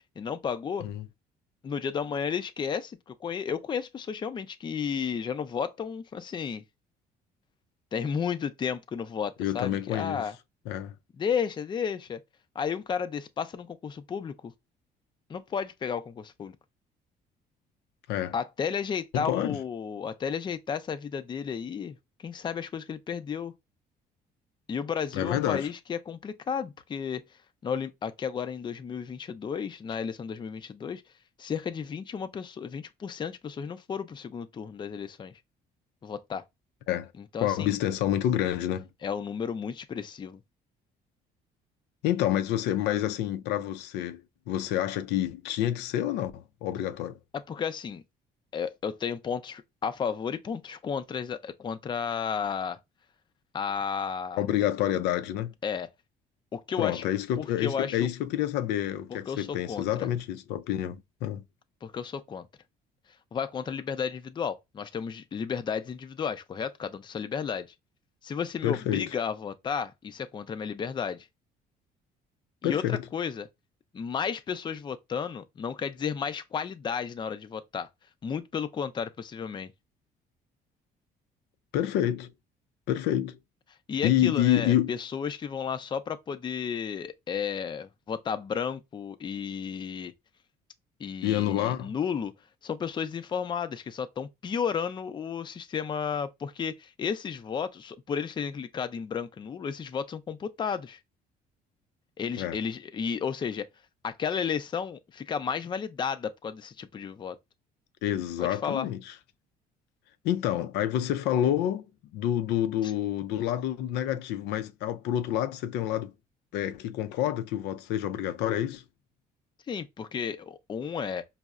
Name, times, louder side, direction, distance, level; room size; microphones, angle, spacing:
voice 1, 0.2-0.9 1.6-6.6 7.9-10.4 11.2-12.2 12.6-14.5 15.3-16.6 18.3-23.5 24.7-27.2 27.6-31.0 31.4-35.3 36.0-36.4 37.2-37.8 39.0-40.4 47.5-48.0 48.5-52.8 53.5-54.4 55.6-55.9 56.5-57.0 57.4-58.1 59.1-60.1 61.8-62.5 63.3-67.7 68.2-71.3 72.6-73.5 73.9-77.9 78.2-79.7 83.9-90.1 91.0-92.3 92.6-101.0 102.2-103.7 104.0-107.4 108.4-108.9 112.8-112.9 119.7-121.2, left 7 dB, 25° left, 0.4 m, -33 dB
voice 2, 9.4-10.3 10.7-10.9 18.1-18.3 19.1-19.6 25.1-25.7 36.9-37.1 37.4-38.9 42.0-44.2 44.5-47.2 54.4-55.5 56.8-61.4 68.6-69.1 72.6-73.0 81.7-82.3 82.9-83.4 84.0-84.9 91.2-91.9 102.4-102.6 108.0-109.1 110.2-111.8 112.1-116.1 116.5-118.8, left 11 dB, 90° left, 0.4 m, -28 dB
5.3 x 2.0 x 2.3 m
cardioid pair, 110°, 17 cm